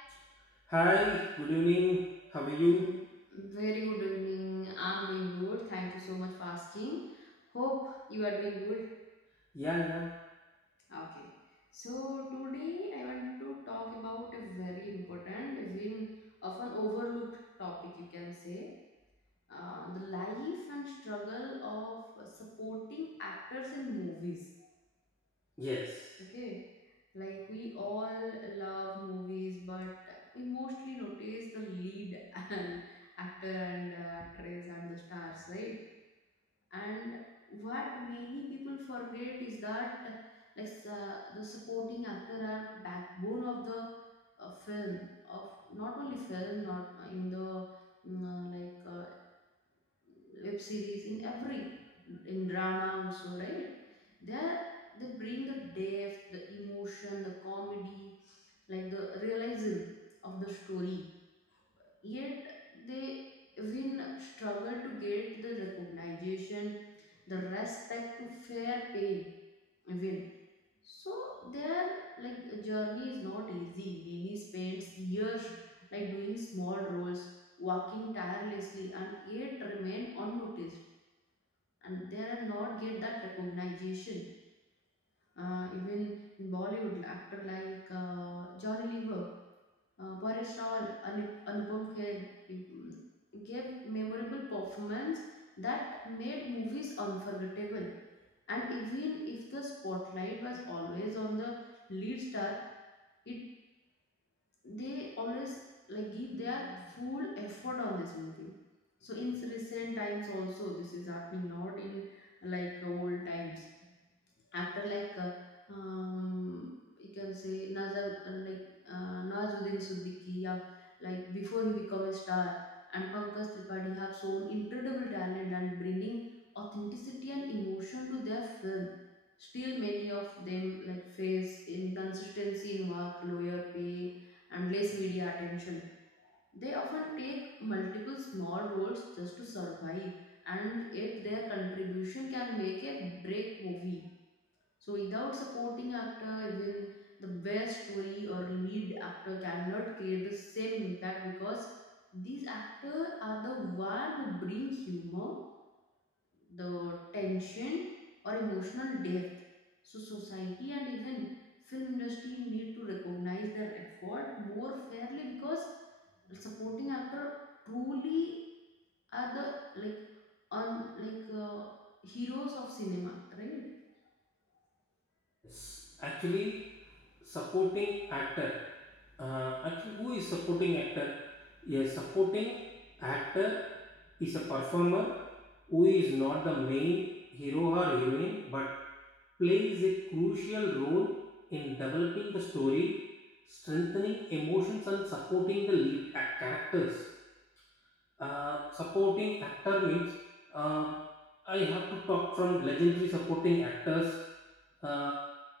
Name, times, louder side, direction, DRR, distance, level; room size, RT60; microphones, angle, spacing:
voice 1, 0.7-2.0 2.3-2.9 9.5-10.1 25.6-26.0 175.4-176.6 177.3-178.5 179.2-181.1 181.6-182.6 183.0-183.6 184.2-185.2 185.7-187.0 187.3-188.7 189.4-191.1 191.5-192.9 193.6-197.0 198.2-200.1 200.5-200.9 201.4-204.1 204.8-205.1, left 1 dB, 15° left, -6 dB, 0.4 m, -31 dB
voice 2, 2.2-3.0 3.3-8.9 10.9-11.3 11.7-16.1 16.4-17.3 17.6-18.7 19.5-24.4 26.2-26.6 27.1-35.8 36.7-37.2 37.5-40.2 40.6-43.9 44.4-47.7 48.0-49.1 50.2-51.7 52.1-53.7 54.2-54.6 54.9-58.1 58.7-59.9 60.2-61.0 62.0-63.2 63.6-66.8 67.3-69.2 69.8-70.2 70.8-75.6 75.9-77.3 77.6-80.8 81.8-84.3 85.4-89.3 90.0-93.0 93.3-95.2 95.6-98.0 98.5-101.6 101.9-102.6 103.3-103.4 104.6-105.6 105.9-108.5 109.0-113.7 114.5-115.3 115.7-122.6 122.9-126.2 126.5-128.9 129.4-135.8 136.5-140.1 140.5-144.0 144.9-146.9 147.2-151.6 152.1-155.4 156.5-157.8 158.2-159.3 159.8-161.3 161.7-165.6 166.2-167.3 167.7-168.4 169.1-170.0 170.5-171.7 172.0-173.7, left 1 dB, 55° left, -2 dB, 0.7 m, -38 dB
3.8 x 2.6 x 3.4 m, 1.2 s
head